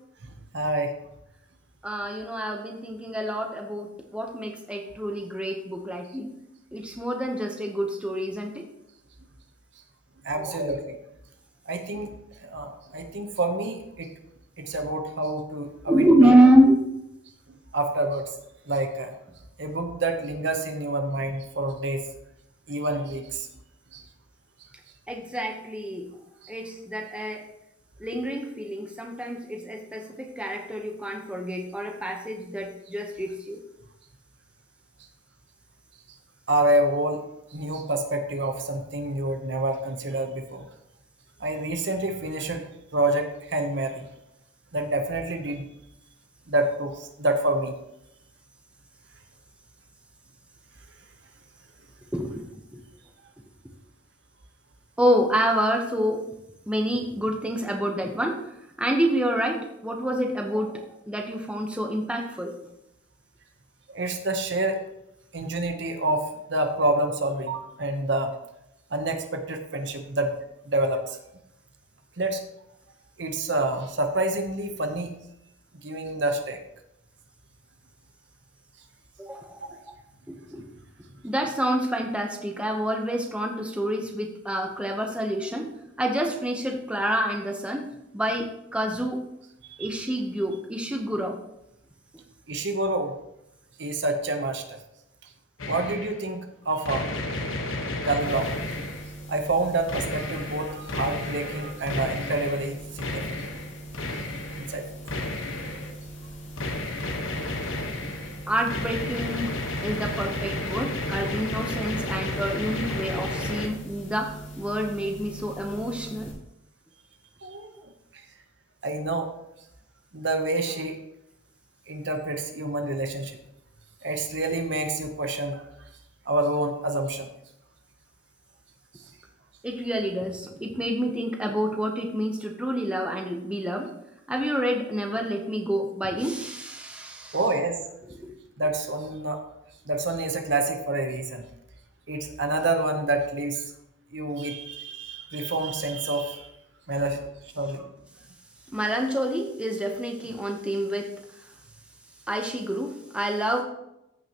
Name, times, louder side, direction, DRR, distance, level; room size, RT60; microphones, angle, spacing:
voice 1, 0.5-1.0 10.2-11.0 11.7-12.1 12.4-14.1 14.6-16.3 17.7-18.3 18.7-19.1 19.6-22.1 22.7-23.5 23.9-24.0 26.4-26.5 36.5-37.2 37.5-40.7 41.4-44.1 44.7-45.6 46.5-47.7 63.9-64.8 65.3-68.3 68.9-70.4 70.7-71.2 72.2-72.4 73.2-75.1 75.8-76.6 89.6-89.9 92.5-93.1 93.8-94.8 95.7-97.1 98.0-98.5 99.3-103.5 104.5-104.8 117.4-117.7 118.8-119.3 120.1-121.0 121.9-123.4 124.0-125.6 126.3-127.3 137.3-137.8 138.6-139.4 139.8-141.4 142.1-143.6 144.1-146.5 146.9-147.2 147.6-147.8, right 2 dB, 60° right, 6 dB, 0.9 m, -27 dB
voice 2, 1.8-6.3 6.7-8.7 10.4-10.6 15.9-16.8 25.1-26.1 26.5-27.4 28.0-33.6 52.1-52.5 52.7-52.8 55.0-56.3 56.7-58.4 58.8-62.5 79.2-79.7 80.3-80.7 81.2-89.2 89.8-91.4 108.5-116.3 129.6-133.9 134.3-137.4 138.2-138.3 148.7-151.1 152.3-153.6, equal, 5° right, 2 dB, 0.9 m, -27 dB
sound 1, 95.6-96.2 96.9-99.2 99.9-102.7 103.0-104.8 105.1-105.9 106.6-113.7, left 2 dB, 90° left, 1.3 m, -32 dB
sound 2, 98.2-116.3, right 1 dB, 70° left, 2.8 m, -42 dB
14.5 x 5.8 x 3.0 m, 0.84 s
head